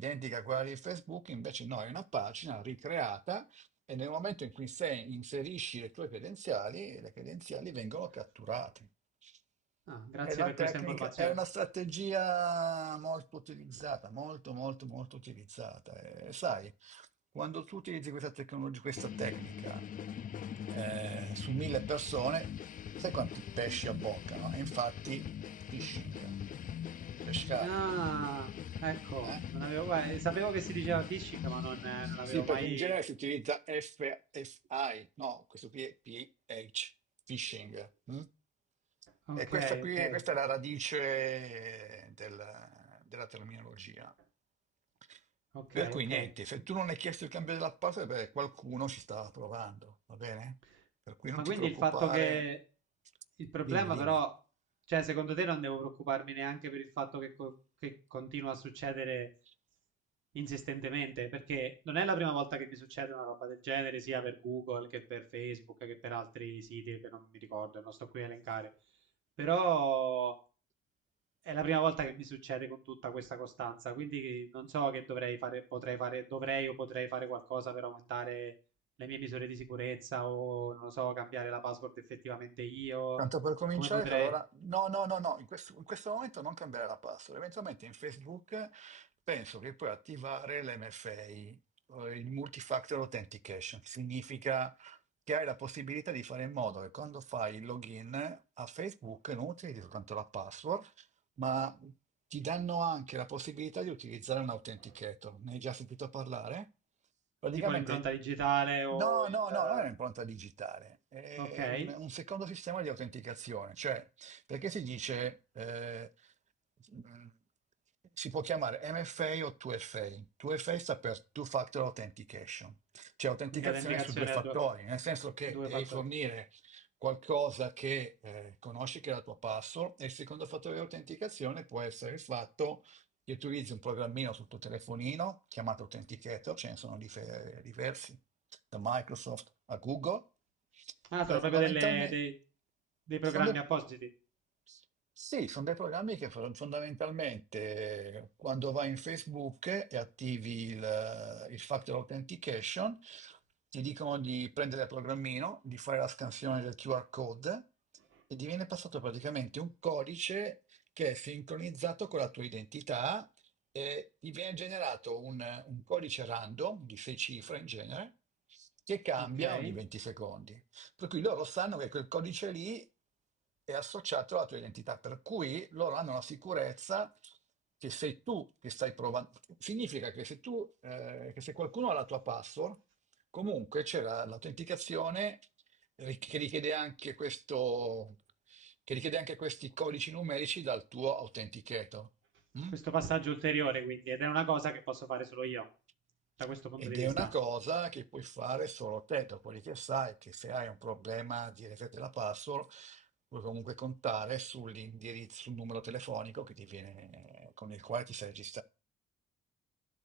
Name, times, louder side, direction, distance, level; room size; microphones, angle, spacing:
voice 1, 0.0-8.9 9.2-9.4 10.2-17.1 17.3-19.8 20.7-22.5 23.0-25.2 25.7-26.4 27.3-27.8 29.2-29.4 32.0-36.9 37.3-38.3 39.3-44.1 45.1-45.2 45.7-50.6 51.1-52.4 53.7-54.1 83.2-91.6 91.9-95.0 95.3-101.1 101.4-101.9 102.3-106.7 107.4-108.0 108.9-116.1 116.9-117.3 118.2-138.2 138.7-140.2 140.7-140.9 141.3-142.1 143.2-143.5 144.7-144.8 145.2-153.4 153.7-157.6 158.3-160.6 161.0-163.3 163.7-168.1 168.5-172.8 173.7-177.3 177.8-179.3 179.6-182.8 183.3-185.4 186.0-188.1 188.5-192.1 192.5-192.8 196.8-203.0 203.3-208.6, right 7 dB, 35° right, 0.7 m, -38 dB
voice 2, 9.9-10.8 11.2-11.3 27.6-28.5 28.8-32.9 39.3-40.2 45.5-46.3 51.3-52.6 53.4-54.3 54.9-57.5 57.8-59.3 60.3-67.2 67.5-68.7 69.4-70.4 71.4-78.5 79.0-81.9 82.2-83.2 83.8-84.3 107.7-109.8 111.4-111.9 123.5-124.5 125.5-126.0 141.1-142.3 143.1-144.1 169.4-169.7 192.7-195.7 196.4-197.3, right 7 dB, 80° right, 1.6 m, -35 dB
sound 1, 19.0-32.7, left 9 dB, 40° left, 0.4 m, -42 dB
11.5 x 4.2 x 6.4 m
cardioid pair, 90°, 20 cm